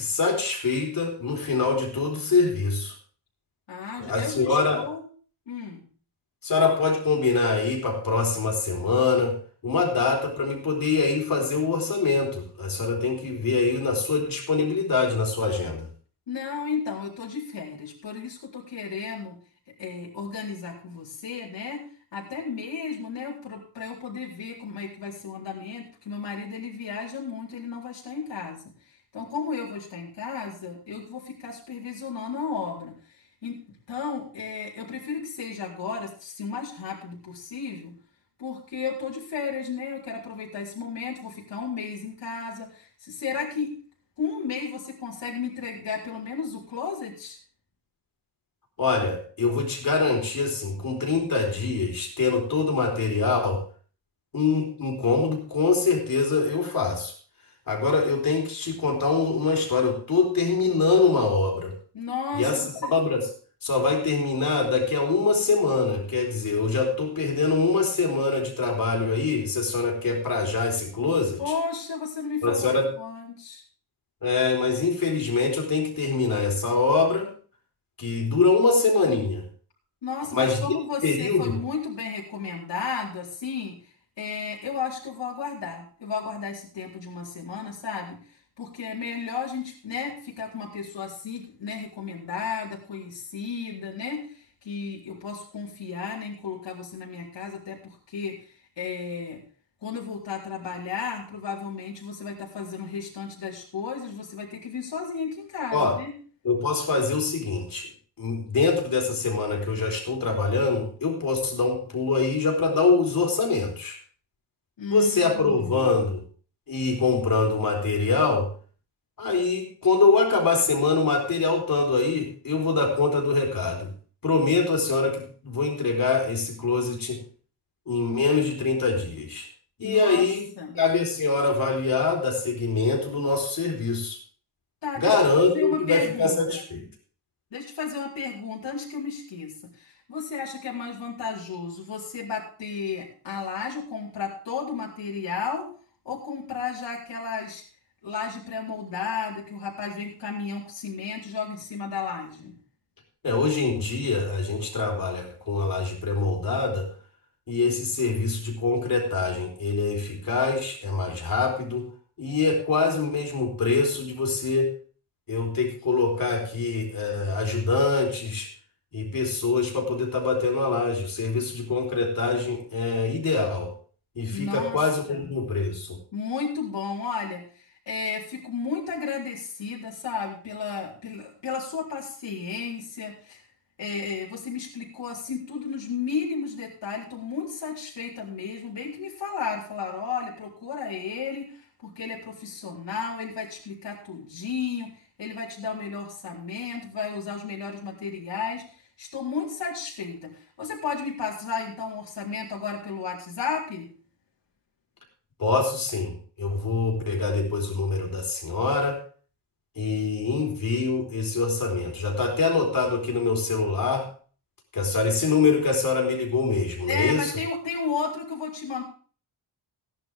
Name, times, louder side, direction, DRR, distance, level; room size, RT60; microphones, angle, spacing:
voice 1, 0.0-2.9 4.0-4.9 6.4-9.4 9.6-15.9 48.8-53.6 54.3-57.1 57.7-61.7 62.4-62.6 62.9-63.3 63.6-71.4 72.4-72.9 74.2-77.3 78.0-79.4 80.3-80.7 81.0-81.6 105.7-106.0 106.4-107.9 108.2-114.0 114.9-116.2 116.7-118.5 119.2-123.9 124.2-127.2 127.9-129.5 129.8-130.5 130.7-134.2 135.0-136.9 153.2-156.9 157.5-161.9 162.2-164.7 165.3-168.5 168.9-173.7 174.2-176.0 205.4-209.0 209.8-214.1 214.7-217.3, left 4 dB, 50° left, 2 dB, 4.4 m, -24 dB
voice 2, 3.7-5.1 5.5-5.8 16.3-19.4 19.8-21.9 22.1-28.6 29.1-32.9 33.4-33.6 33.9-37.9 38.4-43.7 44.2-47.4 61.9-62.9 71.4-73.6 80.0-83.8 84.2-88.2 88.6-98.4 98.8-99.4 99.8-106.1 114.8-115.9 129.8-130.3 130.6-130.8 134.8-136.6 137.5-145.7 146.0-147.6 148.0-152.6 174.3-174.8 175.1-175.3 176.1-183.4 183.8-194.9 195.2-203.9 216.9-218.8, left 6 dB, 85° left, -5 dB, 4.2 m, -33 dB
18.0 x 10.5 x 3.7 m, 0.41 s
wide cardioid pair, 150°, 43 cm